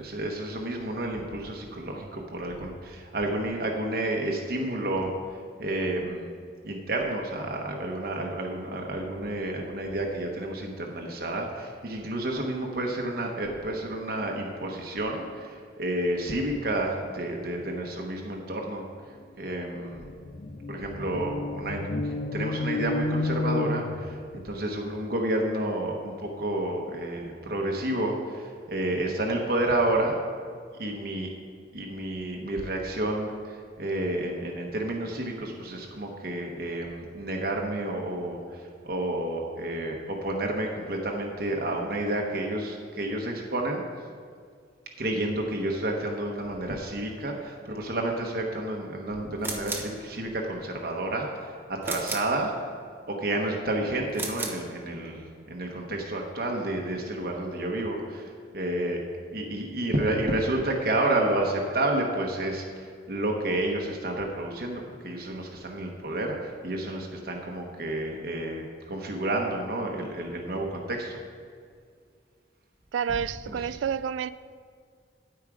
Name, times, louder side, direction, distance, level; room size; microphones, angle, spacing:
voice 1, 0.0-5.1 5.6-6.3 6.6-18.8 19.4-20.1 20.7-30.2 30.8-31.3 31.7-43.8 45.0-52.5 53.1-59.0 59.3-71.2 73.5-73.6, right 1 dB, 55° right, 1.1 m, -30 dB
sound 1, 19.2-19.3 19.5-24.6, left 2 dB, 45° left, 0.5 m, -31 dB
sound 2, 49.4-50.0 51.8-52.4 54.1-54.6, right 3 dB, 10° right, 0.8 m, -33 dB
voice 2, 72.9-74.3, right 7 dB, 85° right, 0.3 m, -29 dB
9.0 x 8.8 x 4.8 m
head